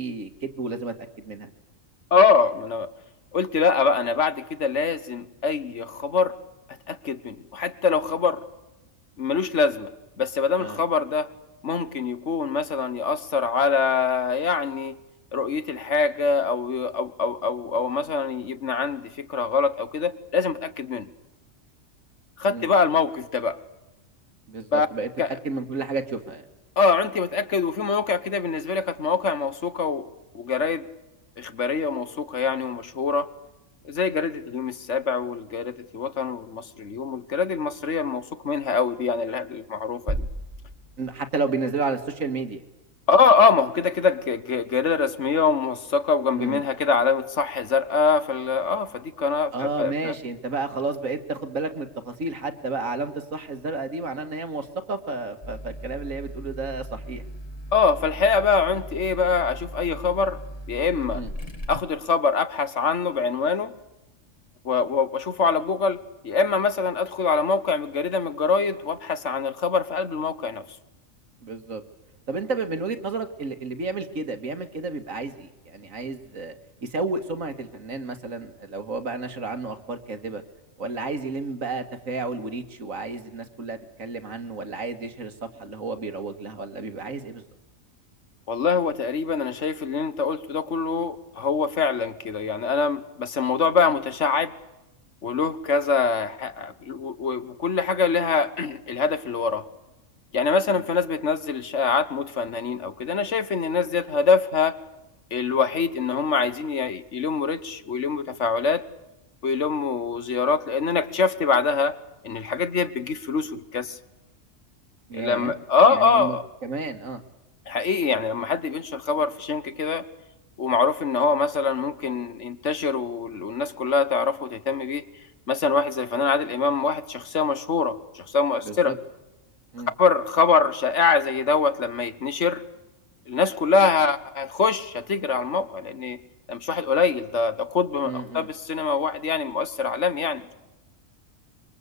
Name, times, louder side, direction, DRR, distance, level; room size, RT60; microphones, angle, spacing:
voice 1, 0.0-1.5 10.6-10.8 22.4-22.7 24.5-25.1 25.4-26.5 41.0-42.6 46.4-46.6 49.5-57.2 61.1-61.3 71.4-71.8 72.3-80.4 80.8-87.4 100.7-100.8 115.1-115.5 115.9-117.2 128.6-129.0 129.7-129.9 138.0-138.5, right 3 dB, 85° right, 8 dB, 2.3 m, -31 dB
voice 2, 2.1-2.9 3.3-6.4 6.9-8.4 9.2-9.9 10.2-11.3 11.6-15.0 15.3-21.1 22.4-23.6 24.7-24.9 25.2-25.3 26.8-30.1 30.3-30.9 31.4-33.3 33.8-40.3 43.1-50.1 57.7-60.4 60.7-61.2 61.7-63.7 64.6-70.6 88.5-94.5 95.2-99.7 100.3-104.8 105.3-108.8 109.4-112.0 112.2-114.0 115.1-116.4 117.7-120.0 120.6-125.0 125.5-128.9 130.0-132.6 133.3-136.2 136.5-140.5, left 5 dB, 65° left, 13 dB, 1.5 m, -24 dB
sound 1, 40.1-41.9, right 1 dB, 25° right, 1.4 m, -33 dB
sound 2, 55.4-61.8, equal, 30° left, 1.6 m, -38 dB
26.0 x 23.5 x 8.3 m, 0.98 s
omnidirectional pair, 1.3 m